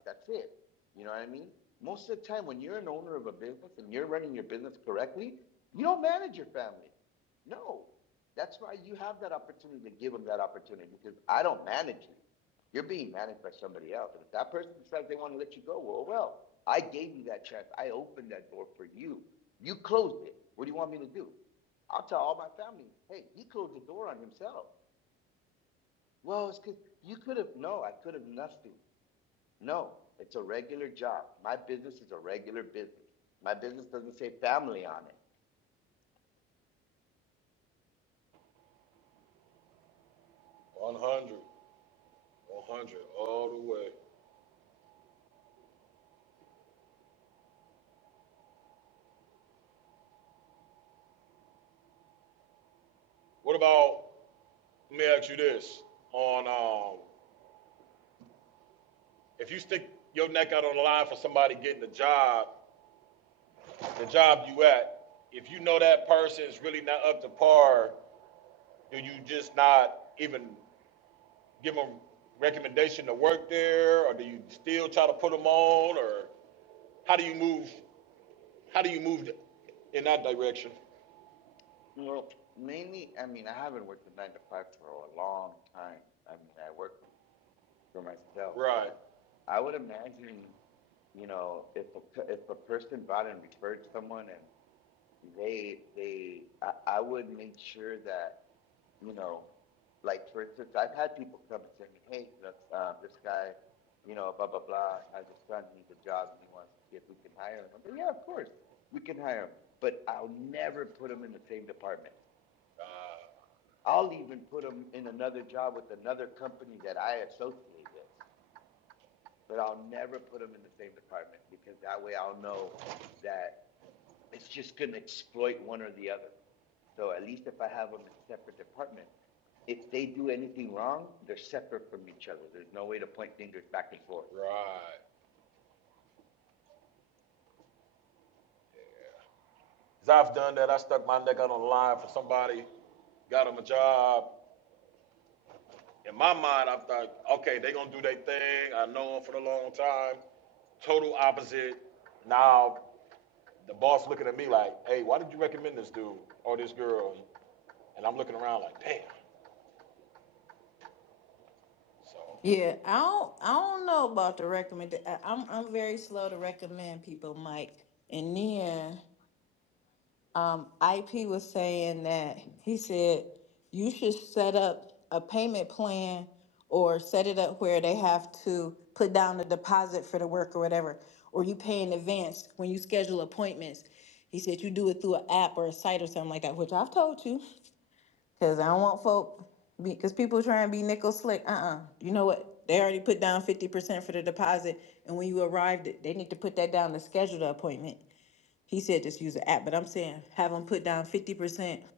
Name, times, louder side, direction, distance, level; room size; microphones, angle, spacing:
voice 1, 0.1-0.5 1.0-1.5 1.8-5.3 5.7-6.9 7.5-7.8 8.4-12.0 12.7-14.7 14.9-16.3 16.7-19.2 19.6-20.3 20.6-21.3 21.9-24.7 26.2-26.7 27.0-28.7 29.6-29.9 30.3-32.9 33.4-35.1 82.0-82.2 82.6-86.0 86.3-86.9 87.9-88.9 89.5-90.5 91.1-91.8 92.1-94.5 95.2-98.3 99.0-99.4 100.0-103.5 104.0-106.7 106.9-107.0 107.4-108.5 108.9-109.5 109.8-112.1 113.8-118.1 119.5-121.2 121.7-122.7 123.2-123.5 124.3-126.3 127.0-128.4 128.7-129.1 129.7-134.3, left 12 dB, 85° left, 0.5 m, -38 dB
voice 2, 40.8-41.4 42.5-43.9 53.4-54.0 54.9-55.8 56.1-57.0 59.4-59.8 60.1-62.5 63.7-64.9 65.3-67.9 68.9-69.9 70.2-70.6 71.6-72.0 72.4-76.3 77.1-77.8 78.7-79.3 79.9-80.8 88.6-88.9 112.8-113.3 122.8-123.0 134.3-135.0 139.0-139.1 140.1-142.7 143.3-144.2 145.7-150.2 150.8-151.7 152.3-152.7 153.7-157.2 158.0-159.1 162.1-162.4, right 13 dB, 75° right, 0.5 m, -27 dB
voice 3, 162.4-167.7 168.1-169.0 170.3-173.2 173.7-174.8 175.1-176.3 176.7-181.0 181.3-187.5 188.4-189.3 189.8-194.8 195.1-197.9 198.7-201.8, left 8 dB, 25° left, 0.3 m, -30 dB
8.7 x 5.3 x 5.2 m
hypercardioid pair, 60°, 29 cm